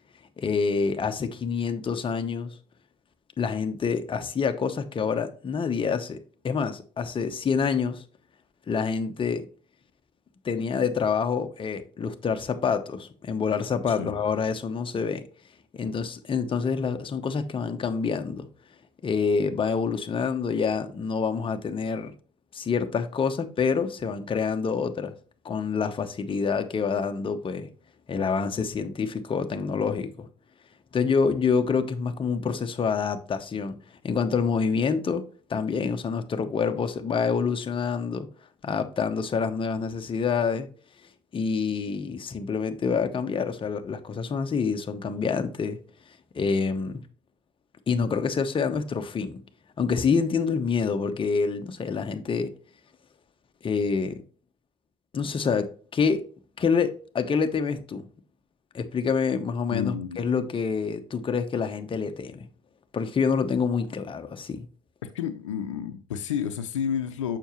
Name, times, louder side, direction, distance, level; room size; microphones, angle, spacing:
voice 1, 0.4-2.5 3.4-6.2 6.4-8.0 8.7-9.5 10.4-15.2 15.7-18.5 19.0-22.1 22.5-25.1 25.4-27.7 28.1-30.3 30.9-33.8 34.0-35.2 35.5-38.3 38.6-40.7 41.3-45.8 46.3-47.0 47.9-49.4 49.8-52.5 53.6-54.2 55.1-56.2 56.6-58.1 58.7-62.5 62.9-64.7, left 5 dB, 35° left, 0.9 m, -27 dB
voice 2, 59.7-60.2 65.0-67.4, left 8 dB, 90° left, 0.6 m, -30 dB
6.9 x 5.8 x 3.0 m
hypercardioid pair, 60°, 15 cm